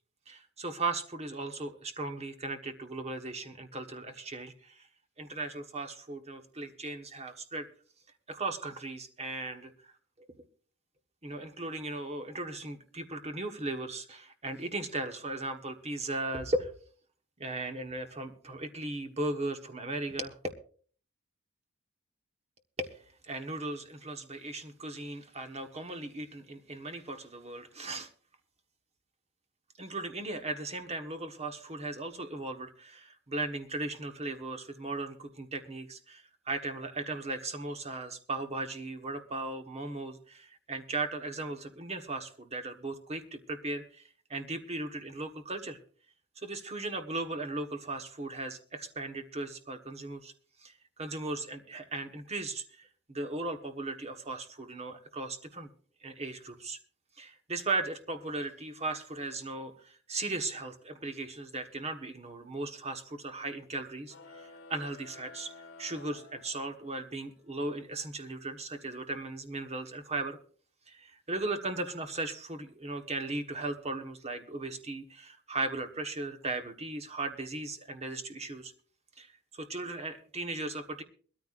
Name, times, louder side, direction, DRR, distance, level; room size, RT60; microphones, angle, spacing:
voice 1, 0.3-4.9 5.2-7.7 8.3-9.7 10.2-10.4 11.2-16.7 17.4-20.4 22.8-28.1 29.8-45.8 46.4-50.3 50.6-55.7 56.0-56.8 57.2-65.5 65.8-70.4 70.9-78.7 79.2-81.0, right 2 dB, 30° right, 6 dB, 1.3 m, -37 dB
sound 1, 64.1-67.0, left 4 dB, 60° left, 2.7 m, -51 dB
22.0 x 13.5 x 2.5 m, 0.44 s
head